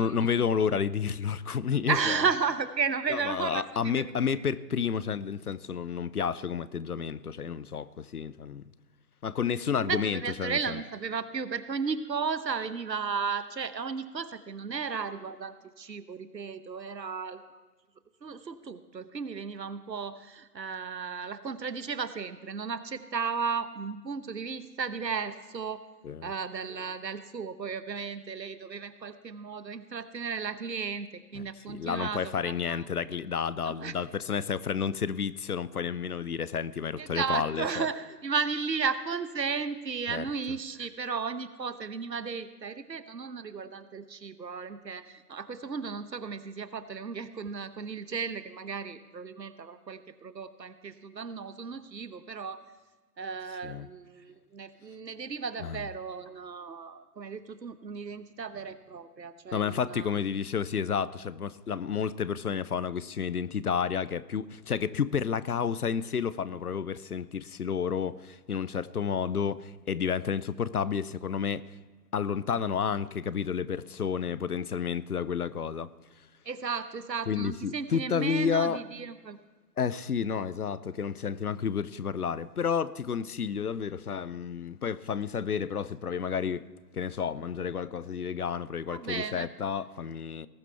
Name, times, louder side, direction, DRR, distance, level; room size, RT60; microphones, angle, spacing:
voice 1, 0.0-2.2 3.1-8.6 9.2-10.8 26.0-26.3 31.3-37.9 40.1-40.2 53.6-53.9 55.6-55.8 59.5-71.7 72.1-75.9 77.3-78.8 79.8-86.7 86.9-90.5, left 7 dB, 65° left, 18 dB, 0.6 m, -31 dB
voice 2, 1.9-3.6 3.9-4.0 9.8-17.4 18.2-25.8 26.2-32.8 33.7-33.9 37.0-52.6 53.2-60.1 76.4-79.4 88.9-89.5, right 5 dB, 80° right, 13 dB, 1.0 m, -34 dB
19.0 x 6.7 x 4.4 m, 1.3 s
figure-of-eight pair, 160°, 50 cm